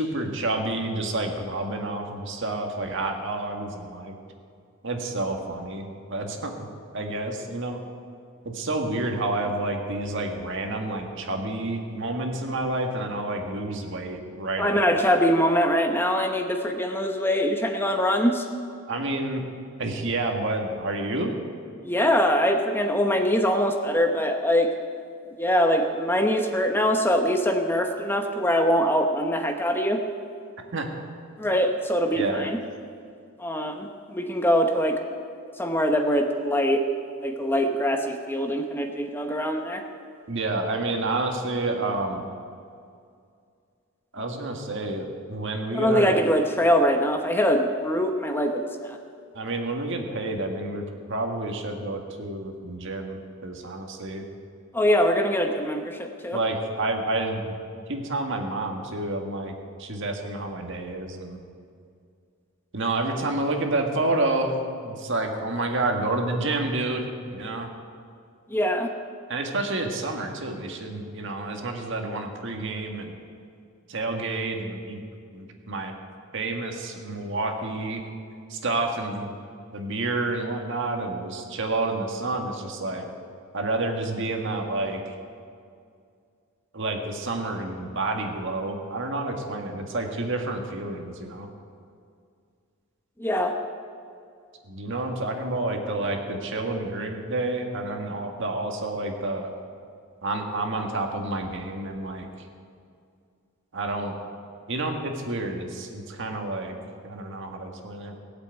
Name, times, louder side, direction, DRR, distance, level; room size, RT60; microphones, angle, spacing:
voice 1, 0.0-4.2 4.8-6.7 6.9-7.8 8.4-15.0 18.9-19.4 19.8-21.3 30.7-30.9 32.1-32.5 40.3-42.3 44.1-46.1 49.3-54.2 56.3-57.6 57.9-59.5 59.8-61.4 62.7-67.7 69.3-73.2 73.9-75.0 75.3-76.0 76.3-78.0 78.5-79.3 79.7-83.1 83.5-85.1 86.7-91.5 94.6-99.5 100.2-102.3 103.7-104.2 104.7-106.8 107.0-108.2, right 2 dB, 60° right, 3 dB, 1.8 m, -29 dB
voice 2, 14.6-18.4 21.8-24.7 25.4-30.0 31.4-32.6 33.4-35.0 35.6-36.8 37.2-39.8 45.7-49.0 54.7-56.4 68.5-68.9 93.2-93.5, equal, 10° left, 4 dB, 0.9 m, -23 dB
18.5 x 8.0 x 9.2 m, 2.3 s
head